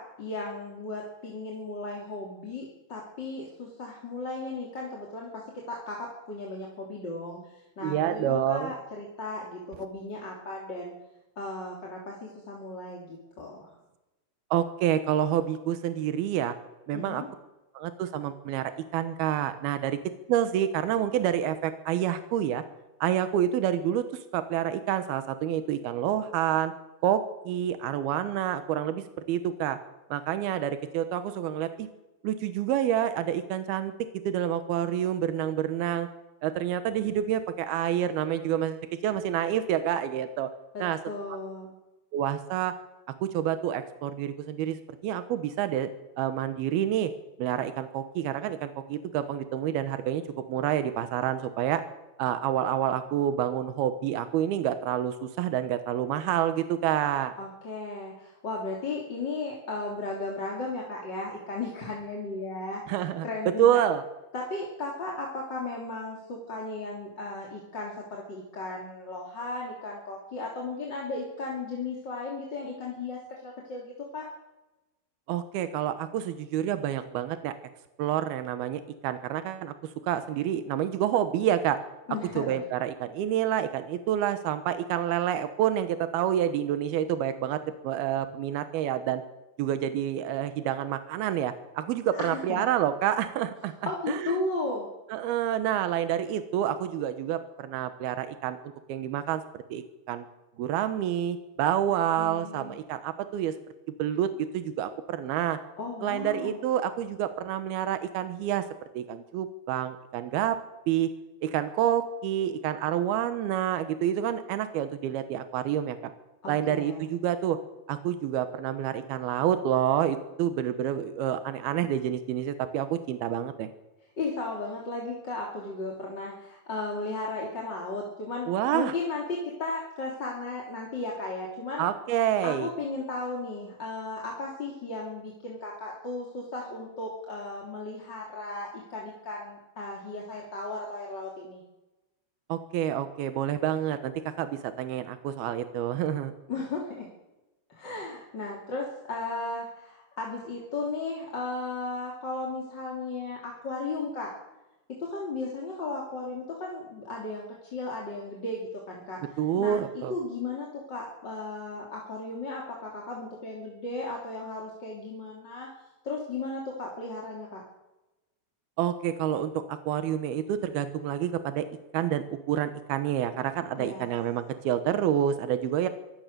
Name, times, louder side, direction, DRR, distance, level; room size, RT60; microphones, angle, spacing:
voice 1, 0.0-10.9 11.4-13.7 16.9-17.3 40.7-41.7 57.4-62.8 63.2-63.8 64.3-74.2 82.1-82.6 92.1-92.6 93.6-94.9 102.2-102.8 105.8-106.6 116.4-117.0 124.2-131.8 132.4-141.6 146.5-147.1 147.7-154.3 155.0-165.7 166.0-167.6 173.8-174.0, left 3 dB, 30° left, -1 dB, 3.4 m, -35 dB
voice 2, 7.8-8.7 14.5-16.5 16.9-17.2 17.7-20.0 20.3-22.6 23.0-26.7 27.0-29.8 30.1-31.9 32.2-33.9 34.2-36.1 36.4-40.5 40.8-41.0 42.1-42.7 43.2-44.8 45.0-45.9 46.2-47.1 47.4-50.2 50.5-51.8 52.2-57.3 62.9-63.3 63.6-64.0 75.3-77.5 78.0-79.7 80.0-81.8 82.4-89.2 89.6-93.7 94.1-94.4 95.1-98.6 98.9-99.4 99.7-100.3 100.6-103.5 104.0-105.6 106.0-108.7 108.9-110.6 110.9-111.1 111.4-116.0 116.5-117.6 117.9-123.7 128.5-128.9 131.8-132.7 142.5-146.3 159.4-160.1 168.8-171.7 171.9-175.9, right 10 dB, 85° right, 10 dB, 3.0 m, -28 dB
24.5 x 16.5 x 6.8 m, 1.0 s
omnidirectional pair, 4.4 m